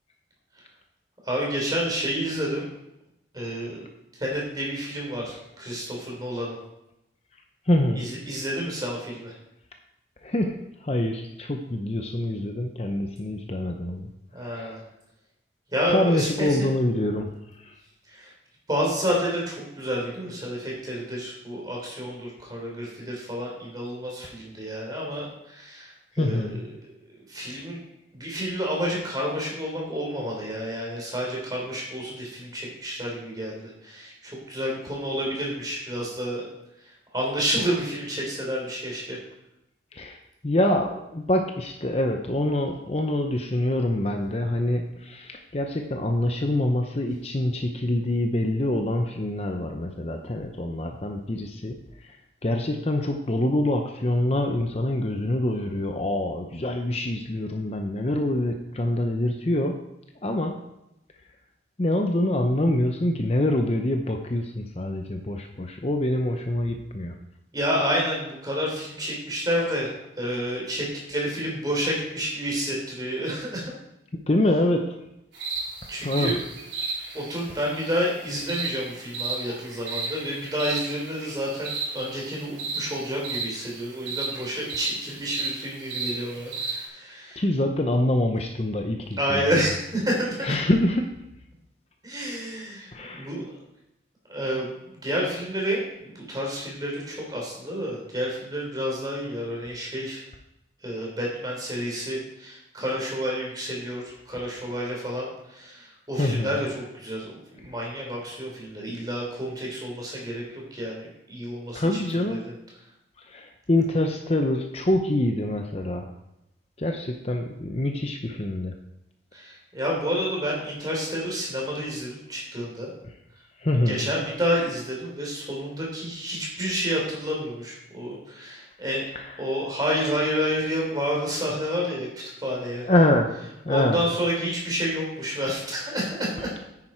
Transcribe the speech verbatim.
Abi geçen şey izledim. Ee, Tenet diye bir film var. Christopher Nolan'ın. Hı hı. İz, izledin mi sen o filmi? Hayır, çok videosunu izledim, kendisini izlemedim ama. Ha. Ya Karmaşık olduğunu biliyorum. bazı sahneler çok güzel bir görsel efektleridir. Bu aksiyondur, koreografidir falan inanılmaz filmdi yani ama Hı e, hı. filmin bir filmin amacı karmaşık olmak olmamalı ya. Yani sadece karmaşık olsun diye film çekmişler gibi geldi. Çok güzel bir konu olabilirmiş. Biraz da anlaşılır bir film çekselermiş keşke. Ya bak işte evet onu onu düşünüyorum ben de. Hani gerçekten anlaşılmaması için çekildiği belli olan filmler var. Mesela Tenet onlardan birisi. Gerçekten çok dolu dolu aksiyonla insanın gözünü doyuruyor. Aa güzel bir şey izliyorum ben, neler oluyor ekranda dedirtiyor. Ama ne olduğunu anlamıyorsun ki, neler oluyor diye bakıyorsun sadece boş boş. O benim hoşuma gitmiyor. Ya aynen bu kadar film çekmişler de e, çektikleri film boşa gitmiş gibi hissettiriyor. Değil mi? Evet. Evet. Çünkü oturup ben bir daha izlemeyeceğim bu filmi abi yakın zamanda ve bir daha izlediğimde de zaten öncekini unutmuş olacağım gibi hissediyorum. O yüzden boşa çekilmiş bir film gibi geliyor bana. Ki zaten anlamamıştım da ilk Aynen. izlediğimde. Bu e, diğer filmleri bu tarz filmlerin çok aslında da diğer filmleri biraz daha iyi ya. Örneğin şey e, Batman serisi Kara Şövalye yükseliyor. Kara Şövalye falan. O filmler de çok güzel. Manyak aksiyon filmleri. İlla konteks olmasına gerek yok yani. İyi olması için Tabii canım. filmlerin. Interstellar çok iyiydi mesela. Gerçekten müthiş bir filmdi. Ya bu arada ben Interstellar sinemada izledim çıktığında. Geçen bir daha izledim ve sonundaki hiçbir şey hatırlamıyormuş. O en, o hayır hayır hayır diye bağırdığı sahne var ya kütüphaneye. Evet, evet. Ondan sonraki hiçbir şey yokmuş bende.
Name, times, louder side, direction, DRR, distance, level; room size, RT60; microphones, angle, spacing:
voice 1, 1.2-2.7 3.3-3.9 4.2-6.6 8.0-9.3 14.3-14.8 15.7-16.6 18.1-18.3 18.7-26.5 27.3-27.8 28.1-36.4 37.1-39.2 67.5-69.9 70.2-73.7 75.9-76.4 77.1-87.4 89.2-90.7 92.0-93.5 94.3-94.7 95.0-100.3 100.8-112.5 119.3-122.9 123.9-129.0 129.4-132.9 133.7-136.5, equal, 20° right, -2 dB, 3.6 m, -29 dB
voice 2, 7.7-8.1 10.2-10.5 10.8-14.1 14.4-14.8 15.9-17.3 26.2-26.6 40.0-40.2 40.4-51.8 52.4-59.7 60.2-60.5 61.8-67.1 74.3-74.8 76.0-76.3 87.4-89.4 90.4-91.1 92.9-93.3 106.2-106.5 111.7-112.4 113.3-116.1 116.8-118.7 123.6-124.1 129.1-129.2 132.9-133.3 133.6-134.0, left 1 dB, 35° left, 4 dB, 0.7 m, -25 dB
sound 1, 75.3-86.8, right 4 dB, 80° right, 3.6 m, -34 dB
9.8 x 9.4 x 4.5 m, 0.86 s
head